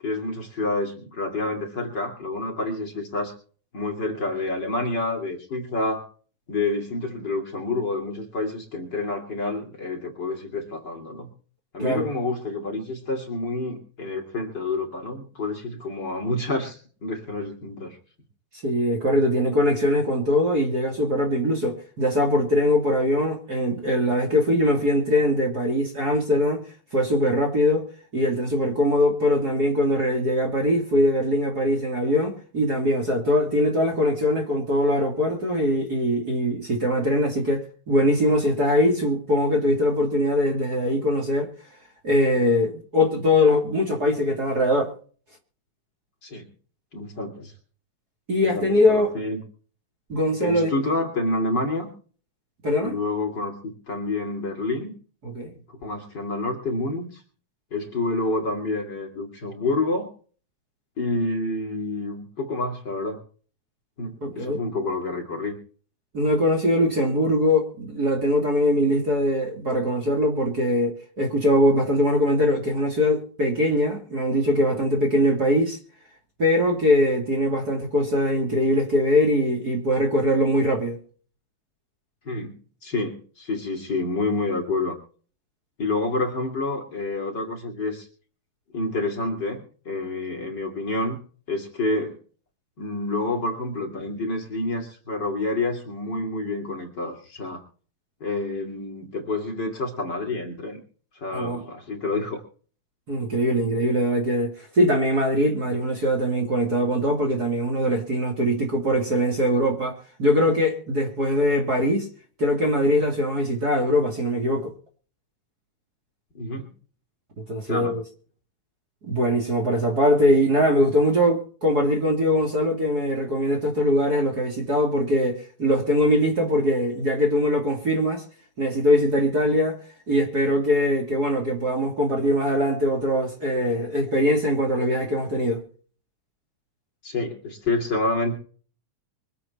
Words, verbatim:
tienes muchas ciudades relativamente cerca. Lo bueno de París es que estás muy cerca de Alemania, de Suiza, de distintos, de Luxemburgo, de muchos países que en tren al final eh, te puedes ir desplazando, ¿no? A mí claro. Lo que me gusta es que París estás muy en el centro de Europa, ¿no? Puedes ir como a muchas regiones distintas. Sí, correcto, tiene conexiones con todo y llega súper rápido, incluso ya sea por tren o por avión. En, en la vez que fui, yo me fui en tren de París a Ámsterdam, fue súper rápido y el tren súper cómodo, pero también cuando llegué a París, fui de Berlín a París en avión y también, o sea, todo, tiene todas las conexiones con todos los aeropuertos y, y, y sistema de tren, así que buenísimo. Si estás ahí, supongo que tuviste la oportunidad de desde ahí conocer eh, otro, todos los, muchos países que están alrededor. Sí, bastantes. ¿Y has tenido, sí. Gonzalo? En Stuttgart, en Alemania. ¿Perdón? Luego conocí también Berlín, okay. Un poco más hacia al norte, Múnich. Estuve luego también en Luxemburgo y un poco más, la verdad. Okay. Eso fue un poco lo que recorrí. No he conocido Luxemburgo, la tengo también en mi lista de, para conocerlo porque he escuchado bastante buenos comentarios, que es una ciudad pequeña, me han dicho que es bastante pequeño el país, pero que tiene bastantes cosas increíbles que ver y, y puedes recorrerlo muy rápido. Sí, sí, sí, sí, muy, muy de acuerdo. Y luego, por ejemplo, eh, otra cosa que es interesante, eh, en mi opinión, es que luego, por ejemplo, también tienes líneas ferroviarias muy, muy bien conectadas. O sea, eh, te puedes ir, de hecho, hasta Madrid en tren. O sea, oh. Así te lo digo. Increíble, increíble, ¿verdad? Que... Sí, también Madrid, Madrid es una ciudad también conectada con todo porque también es uno de los destinos turísticos por excelencia de Europa. Yo creo que después de París, creo que Madrid es la ciudad más visitada de Europa, si no me equivoco. Uh-huh. Entonces, claro. Buenísimo para esa parte. Y nada, me gustó mucho compartir contigo, Gonzalo, que me recomiendes todos estos lugares en los que he visitado porque los tengo en mi lista porque ya que tú me lo confirmas, necesito visitar Italia y espero que, que, bueno, que podamos compartir más adelante otras eh, experiencias en cuanto a los viajes que hemos tenido. Sí, estoy extremadamente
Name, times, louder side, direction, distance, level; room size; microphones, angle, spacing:
voice 1, 0.0-3.3 3.7-6.0 6.5-11.3 11.7-18.0 46.2-46.5 46.9-47.5 48.4-49.4 50.4-51.9 52.8-54.9 55.7-57.2 57.7-60.1 61.0-63.2 64.0-65.6 82.3-82.6 82.8-85.0 85.8-88.1 88.7-91.2 91.5-92.2 92.8-97.6 98.2-100.8 101.1-102.4 116.4-116.7 117.7-118.0 137.0-138.3, left 2 dB, 35° left, 3.4 m, -28 dB
voice 2, 18.6-26.6 26.9-27.9 28.1-41.5 42.0-44.9 48.3-49.1 50.1-50.7 52.6-53.0 55.2-55.5 64.2-64.6 66.1-75.8 76.4-81.0 101.3-101.6 103.1-112.1 112.4-114.7 117.5-118.0 119.0-128.2 128.6-135.6, left 1 dB, 30° right, 2.9 m, -22 dB
24.5 x 8.2 x 4.3 m
omnidirectional pair, 3.4 m